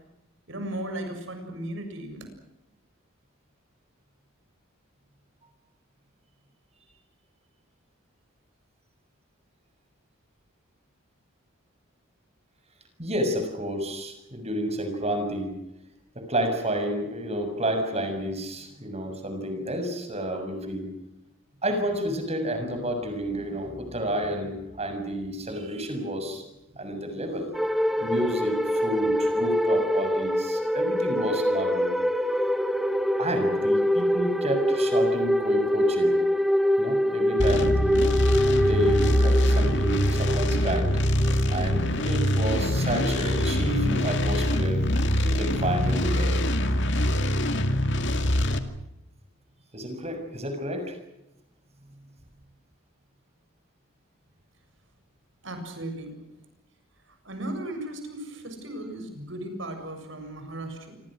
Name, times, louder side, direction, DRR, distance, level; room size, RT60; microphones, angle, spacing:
voice 1, 0.5-2.2 55.4-56.3 57.2-61.0, right 1 dB, 60° right, 6 dB, 7.3 m, -36 dB
voice 2, 13.0-15.5 16.2-20.9 21.6-26.4 26.7-27.5 28.0-31.9 33.2-36.2 36.8-38.1 38.6-40.9 41.5-44.8 45.2-46.4 49.7-51.0, equal, 30° right, 6 dB, 6.8 m, -30 dB
sound 1, 27.5-43.2, equal, ahead, 1.2 m, -25 dB
sound 2, 37.4-48.6, left 1 dB, 60° left, 2.3 m, -24 dB
28.5 x 25.0 x 6.4 m, 0.86 s
head